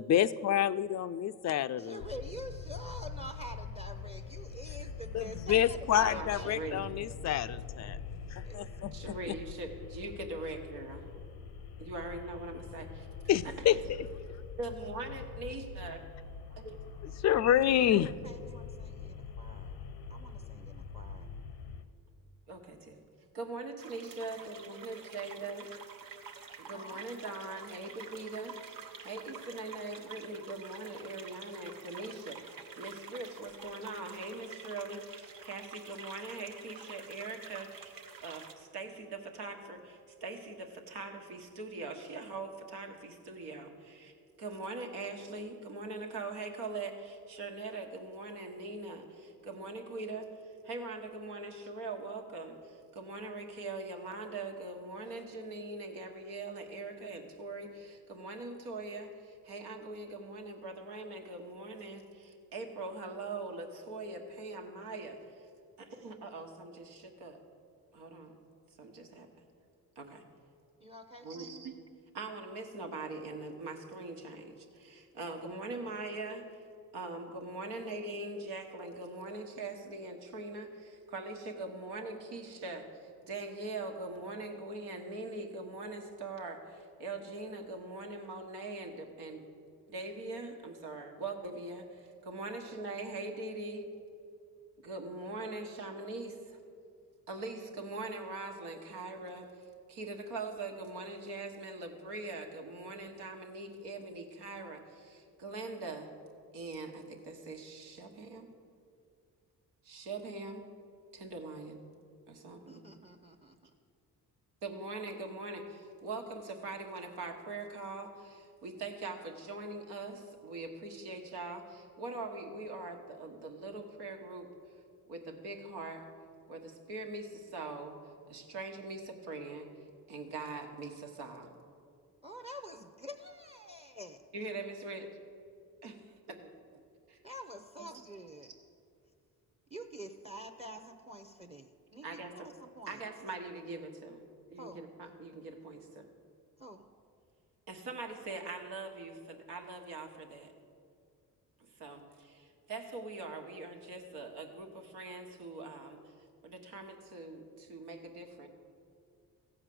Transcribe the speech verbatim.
Best choir leader on this side of the. You sure know how to direct. You is the, the best, best choir director on this side of the town. Sheree, you should, you could direct, girl. You already know what I'm gonna say. Good morning, Nisha. Sheree. Okay, too. Good morning, Tanisha. Good morning, Jada. Good morning, Dawn. Hey, Davida. Hey, Isanay, Brittany. Good morning, Ariana and Tanisha. Miss Rich, what's going on? Hey, Miss Shirley. Cassie, good morning. Hey, Keisha, Erica, uh, Stacy, the photographer. Stacy, the photography studio. She a whole photography studio. Good morning, Ashley. Good morning, Nicole. Hey, Colette. Sharnetta, good morning. Nina. Good morning, Quita. Hey, Rhonda. Good morning. Sherelle, welcome. Good morning, Raquel, Yolanda. Good morning, Janine and Gabrielle and Erica and Tori. Good morning, Toya. Hey, Aunt Gwen. Good morning, Brother Raymond. Good morning, April. Hello, Latoya, Pam, Maya. Uh-oh, something just shook up. Hold on. Something just happened. Okay. You okay? I don't want to miss nobody, and the, my screen changed. Uh, good morning, Maya. Um, good morning, Nadine, Jacqueline. Good morning, Chastity and Trina. Carlicia, good morning, Keisha. Danielle, good morning, Gwen. Nene, good morning, Star. Elgina, good morning, Monet and, and Davia. I'm sorry, well, Davia. Good morning, Shanae. Hey, Dee Dee. Good morning, Shamanice. Elise, good morning, Rosalind. Kyra. Keita the Closer, good morning, Jasmine. Labria, good morning, Dominique, Ebony, Kyra, Glenda, and I think that says Shubham. Shubham. Tenderloin or something. Good morning, good morning. Welcome to Friday Morning Fire Prayer Call. We thank y'all for joining us. We appreciate y'all. What are we? We are the, the little prayer group with a big heart where the spirit meets the soul, a stranger meets a friend, and God meets us all. Oh, that was good. You hear that, Miss Rich? That was so good. You get five thousand points for that. You I got some. I got somebody you can give it to. You oh. can get a, you can get a points to. Oh. And somebody said, "I love you for. I love y'all for that." So that's who we are. We are just a, a group of friends who um, are determined to to make a difference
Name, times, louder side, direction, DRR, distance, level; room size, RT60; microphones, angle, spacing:
voice 1, 0.0-2.0 5.1-8.0 8.3-8.9 13.3-13.7 17.2-18.1, left 11 dB, 45° left, 15 dB, 0.4 m, -28 dB
voice 2, 1.8-6.7 8.4-9.2 18.1-19.8 20.1-21.4 26.7-27.0 70.8-71.6 112.7-113.7 132.2-134.2 137.2-138.5 139.7-143.0 144.6-144.9 146.6-146.9, equal, 15° right, 8 dB, 0.7 m, -47 dB
sound 1, 2.0-21.8, left 5 dB, 85° left, 0.8 m, -44 dB
voice 3, 5.9-6.9 8.9-11.1 11.8-12.9 13.4-13.9 14.6-16.0 16.6-16.7 17.7-18.1 22.5-23.0 23.3-25.7 26.6-28.5 29.0-32.4 32.8-65.5 65.8-67.4 67.9-68.4 68.8-69.3 70.0-70.2 71.2-71.7 72.1-76.6 76.9-89.5 89.9-93.9 94.8-96.6 97.3-99.5 99.9-106.1 106.5-108.5 109.8-110.6 111.1-111.8 112.3-112.9 114.6-124.5 125.1-126.0 126.5-127.9 128.3-129.7 130.1-131.5 134.3-135.1 135.8-136.0 136.3-136.5 137.1-137.2 142.0-142.3 142.9-144.2 144.5-146.1 147.7-150.5 151.7-156.0 156.4-158.5, right 3 dB, 80° right, 3 dB, 1.3 m, -42 dB
sound 2, 23.8-38.5, right 6 dB, 60° right, 0.9 m, -49 dB
15.0 x 5.0 x 7.6 m, 2.4 s
supercardioid pair, 65°, 39 cm